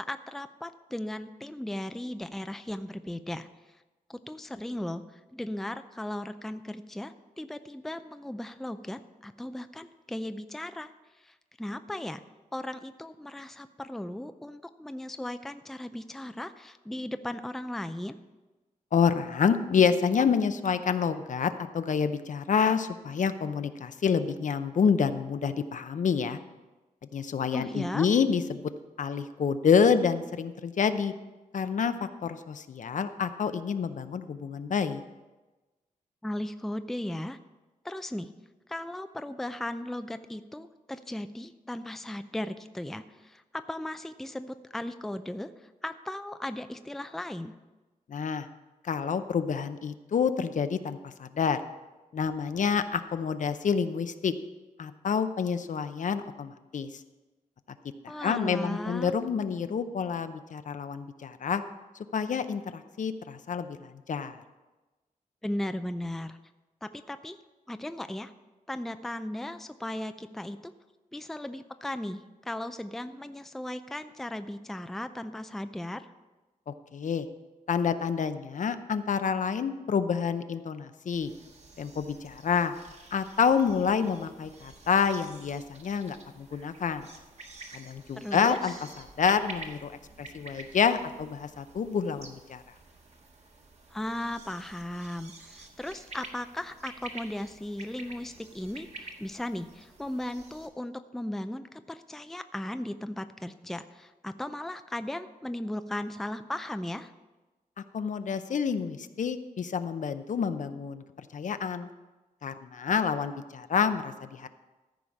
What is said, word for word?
Saat rapat dengan tim dari daerah yang berbeda, aku tuh sering loh dengar kalau rekan kerja tiba-tiba mengubah logat atau bahkan gaya bicara. Kenapa ya? Orang itu merasa perlu untuk menyesuaikan cara bicara di depan orang lain. Orang biasanya menyesuaikan logat atau gaya bicara supaya komunikasi lebih nyambung dan mudah dipahami ya. Oh Penyesuaian ya, ini disebut alih kode dan sering terjadi karena faktor sosial atau ingin membangun hubungan baik. alih kode ya. Terus nih, kalau perubahan logat itu terjadi tanpa sadar gitu ya, apa masih disebut alih kode atau ada istilah lain? Nah, kalau perubahan itu terjadi tanpa sadar, namanya akomodasi linguistik atau penyesuaian otomatis. Otak kita memang Walah, cenderung meniru pola bicara lawan bicara supaya interaksi terasa lebih lancar. benar-benar. Tapi tapi ada nggak ya tanda-tanda supaya kita itu bisa lebih peka nih kalau sedang menyesuaikan cara bicara tanpa sadar? Oke, tanda-tandanya antara lain perubahan intonasi, tempo bicara, atau mulai memakai kata yang biasanya nggak kamu gunakan. Kadang juga Terus, tanpa sadar meniru ekspresi wajah atau bahasa tubuh lawan bicara. ah paham. Terus apakah akomodasi linguistik ini bisa nih membantu untuk membangun kepercayaan di tempat kerja atau malah kadang menimbulkan salah paham ya? Akomodasi linguistik bisa membantu membangun kepercayaan karena lawan bicara merasa dihargai.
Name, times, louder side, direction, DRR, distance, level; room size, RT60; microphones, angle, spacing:
voice 1, 0.0-3.5 4.1-10.9 11.2-12.2 12.5-18.2 27.5-28.1 36.2-37.4 37.8-38.3 38.7-47.5 58.1-59.1 65.4-66.4 66.8-67.4 67.7-68.3 68.7-70.7 71.1-76.1 88.2-88.7 93.9-107.1, left 1 dB, ahead, 10 dB, 0.4 m, -37 dB
voice 2, 18.9-26.4 27.1-28.7 29.0-31.1 31.5-35.0 48.1-48.5 48.8-51.6 52.1-54.3 54.8-56.9 58.0-61.6 62.1-64.4 76.7-77.3 77.7-81.3 81.8-82.7 83.1-87.1 87.7-88.7 89.2-89.9 90.2-92.6 107.8-111.0 111.3-111.9 112.4-114.5, left 6 dB, 60° left, 10 dB, 0.6 m, -28 dB
sound 1, 81.1-100.7, right 3 dB, 50° right, 1.5 m, -49 dB
14.0 x 5.0 x 7.2 m, 1.2 s
wide cardioid pair, 125°, 14 cm